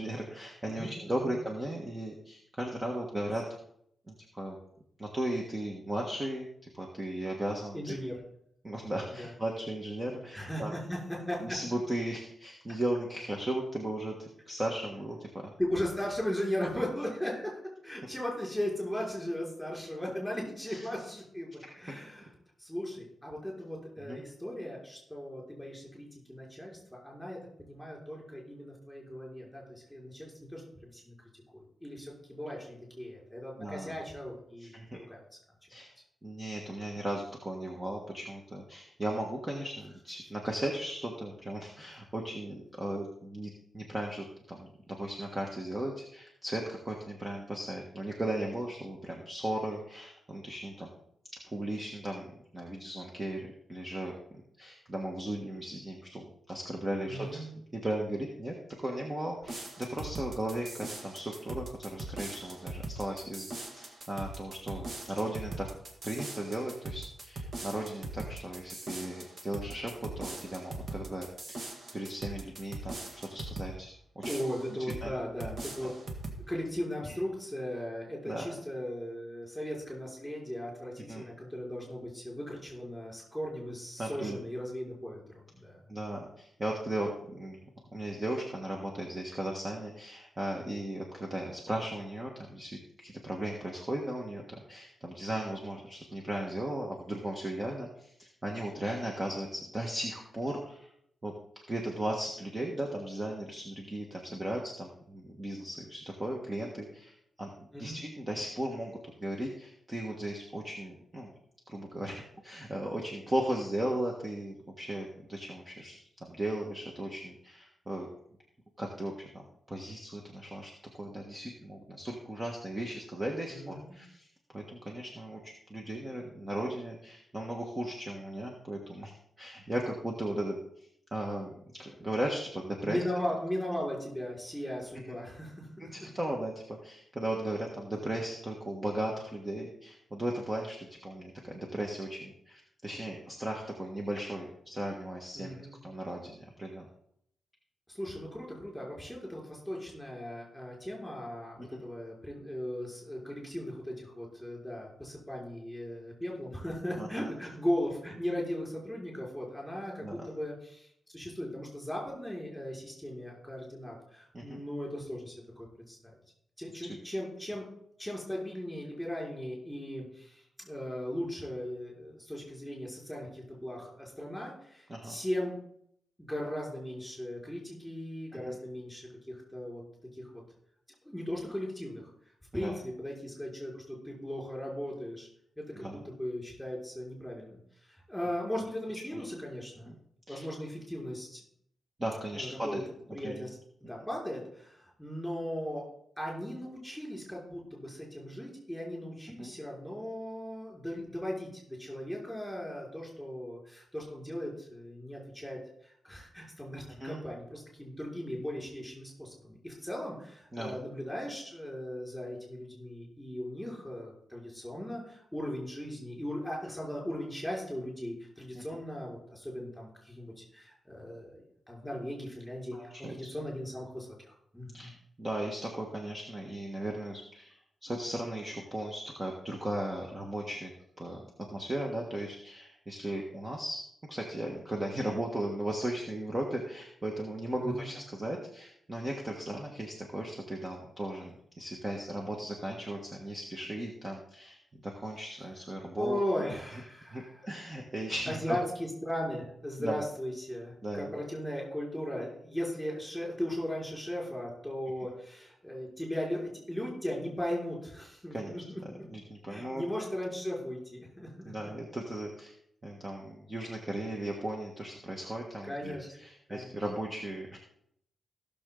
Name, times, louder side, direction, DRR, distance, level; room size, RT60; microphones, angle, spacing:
voice 1, 0.0-3.4 4.3-4.6 5.0-8.0 8.6-10.7 11.4-15.5 20.7-20.9 21.9-22.0 24.0-24.2 33.6-33.9 34.6-35.0 35.7-35.9 36.2-50.9 51.4-57.4 57.7-58.6 58.8-65.7 66.0-74.3 75.0-75.1 75.8-75.9 77.1-77.2 78.2-78.4 81.1-81.2 84.0-84.4 85.9-87.6 87.9-94.4 94.7-100.9 101.2-101.3 101.7-111.3 111.7-116.0 116.3-118.1 118.8-124.3 124.5-130.6 131.1-133.0 135.1-135.2 135.8-145.5 145.8-146.8 151.7-151.8 157.0-157.3 160.0-160.3 164.3-164.6 166.8-167.0 174.9-175.2 178.5-178.6 182.5-182.7 185.8-186.0 189.1-189.2 189.9-190.0 190.3-190.5 192.0-192.8 193.2-193.5 199.4-199.5 207.0-207.2 210.5-210.8 218.5-218.6 222.7-223.3 224.7-224.9 225.2-231.2 231.5-233.8 234.1-244.6 244.8-246.6 247.1-248.6 249.8-250.0 250.8-251.2 258.3-258.5 258.8-259.8 261.4-262.5 262.8-267.6, right 1 dB, 20° right, 0 dB, 1.5 m, -36 dB
voice 2, 0.7-1.3 7.7-8.2 9.1-9.3 10.3-11.5 15.6-22.3 22.6-31.1 31.5-35.2 57.0-57.5 74.3-75.9 76.5-85.8 107.7-108.0 123.5-124.0 132.8-136.1 145.3-145.8 147.9-160.9 161.1-166.1 166.6-167.7 168.0-175.5 176.2-179.8 180.1-180.3 181.0-182.1 182.5-185.3 185.6-187.6 187.9-189.9 190.3-191.4 192.3-192.8 193.1-193.5 193.8-195.8 196.2-224.9 237.6-237.9 246.0-247.4 248.3-259.0 259.5-261.7 265.7-266.1 266.5-266.7, equal, ahead, -3 dB, 5.1 m, -37 dB
sound 1, 59.4-73.8 74.2-75.1 75.4-76.4, right 2 dB, 45° right, 1.8 m, -41 dB
17.0 x 6.9 x 3.9 m, 0.69 s
wide cardioid pair, 140°, 0 cm